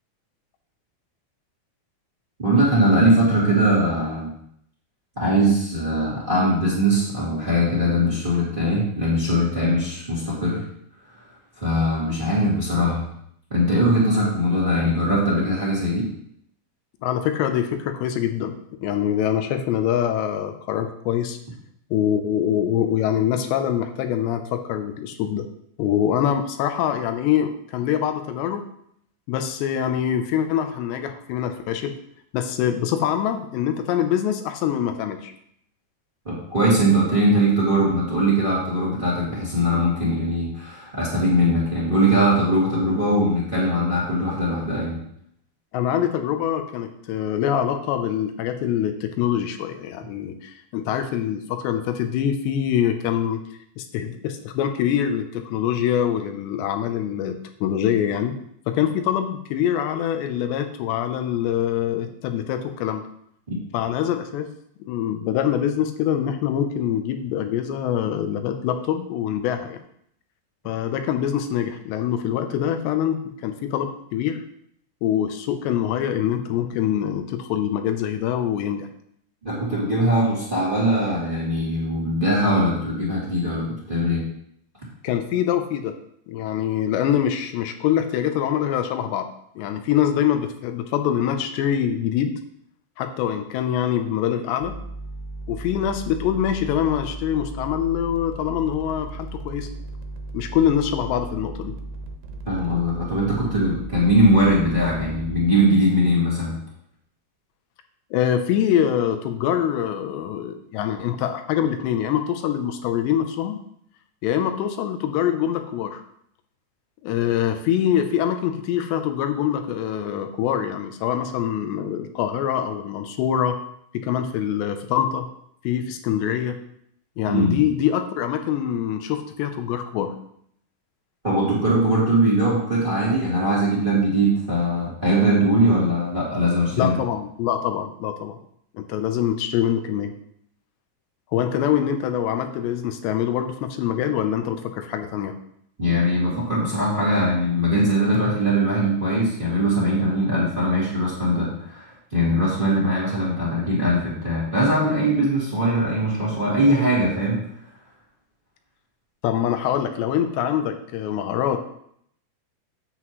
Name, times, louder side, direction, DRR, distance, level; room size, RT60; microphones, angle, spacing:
voice 1, 2.4-4.3 5.1-10.6 11.6-13.1 13.5-16.1 36.2-45.0 63.5-63.6 79.4-84.2 102.4-106.6 127.3-127.6 131.2-136.9 145.8-157.4, equal, 20° right, -7 dB, 1.6 m, -21 dB
voice 2, 17.0-18.6 18.8-21.4 21.9-25.4 25.8-28.6 29.3-31.9 32.3-35.3 45.7-53.4 53.8-58.4 58.7-63.0 63.7-64.5 64.8-69.8 70.7-74.4 75.0-78.9 85.0-86.0 86.3-89.3 89.6-92.3 93.0-94.8 95.5-99.7 100.3-101.8 108.1-113.6 114.2-116.0 117.0-123.6 123.9-125.3 125.6-126.6 127.2-130.1 136.8-138.4 138.7-140.1 141.3-145.3 159.2-161.6, left 10 dB, 80° left, 7 dB, 2.9 m, -24 dB
sound 1, 94.6-105.5, right 2 dB, 85° right, 3.0 m, -36 dB
9.6 x 7.8 x 3.1 m, 0.69 s
omnidirectional pair, 5.0 m